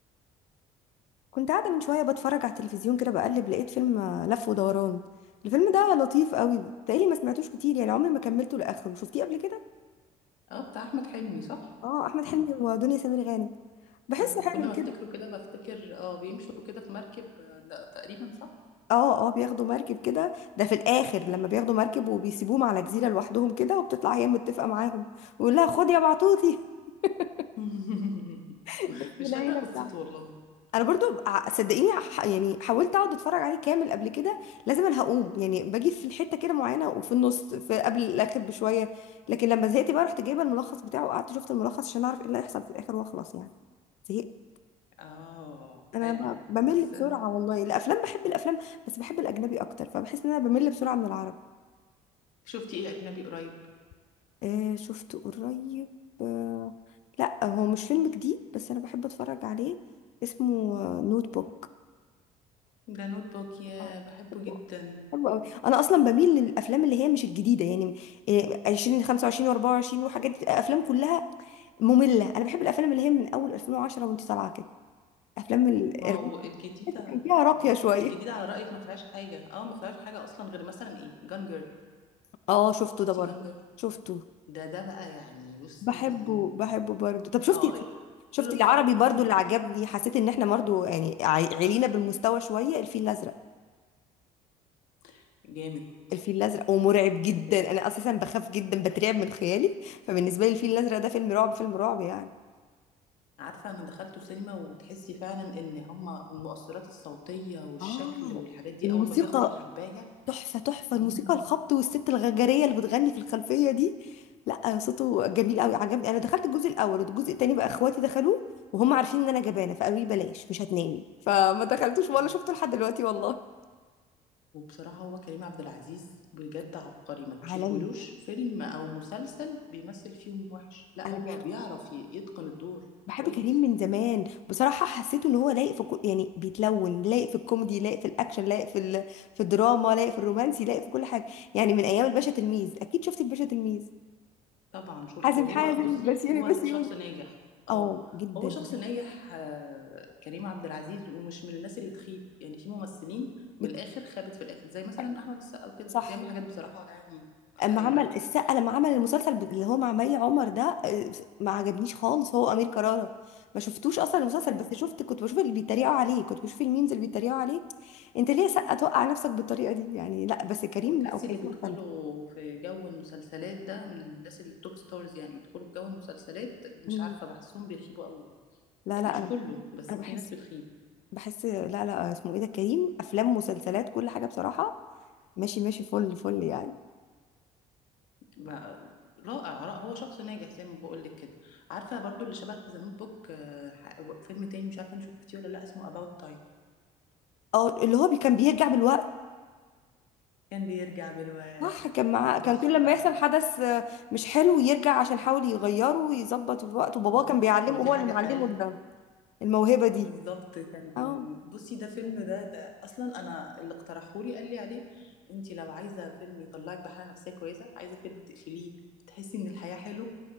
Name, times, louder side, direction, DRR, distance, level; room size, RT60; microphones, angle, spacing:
voice 1, 1.3-5.0 5.4-9.6 11.8-13.5 14.1-14.9 18.9-26.6 27.0-27.5 28.7-29.9 30.7-38.9 39.3-43.5 44.1-44.3 45.9-51.3 54.4-55.9 56.2-56.7 57.2-59.8 60.2-61.5 63.8-63.9 65.1-71.3 71.8-74.6 75.4-76.3 77.1-78.1 82.5-83.3 83.8-84.2 85.8-87.7 88.3-93.3 96.1-102.3 107.8-108.4 108.8-109.5 110.3-114.0 114.5-118.4 118.7-123.4 127.4-127.8 131.0-131.2 133.1-143.9 145.2-146.9 147.7-148.5 155.9-156.1 157.6-158.1 158.3-163.1 163.5-167.6 167.9-171.7 176.9-177.1 178.9-179.3 179.9-180.2 181.1-184.7 185.4-186.8 197.5-199.1 201.6-208.7 209.4-210.1 211.0-211.3, left 12 dB, 60° left, 13 dB, 0.4 m, -27 dB
voice 2, 10.5-11.7 12.2-12.4 14.2-18.5 27.6-28.6 28.9-30.4 45.0-47.2 52.4-53.5 62.9-65.1 76.0-77.2 77.6-77.7 78.0-81.7 83.2-83.6 84.5-86.7 87.5-87.8 88.4-88.7 89.1-89.3 95.0-96.2 103.4-109.3 109.6-110.1 111.0-111.5 122.1-122.5 124.5-126.0 126.3-132.8 133.2-133.5 144.7-147.3 147.7-147.9 148.3-153.3 153.6-157.3 157.7-158.0 164.5-164.7 170.9-178.3 179.0-180.6 188.4-196.4 200.5-201.7 202.2-202.6 202.8-202.9 207.1-207.2 207.7-208.5 210.0-218.7 219.1-220.0, left 6 dB, 80° left, 4 dB, 1.5 m, -39 dB
16.5 x 8.2 x 4.2 m, 1.5 s
cardioid pair, 180°, 13 cm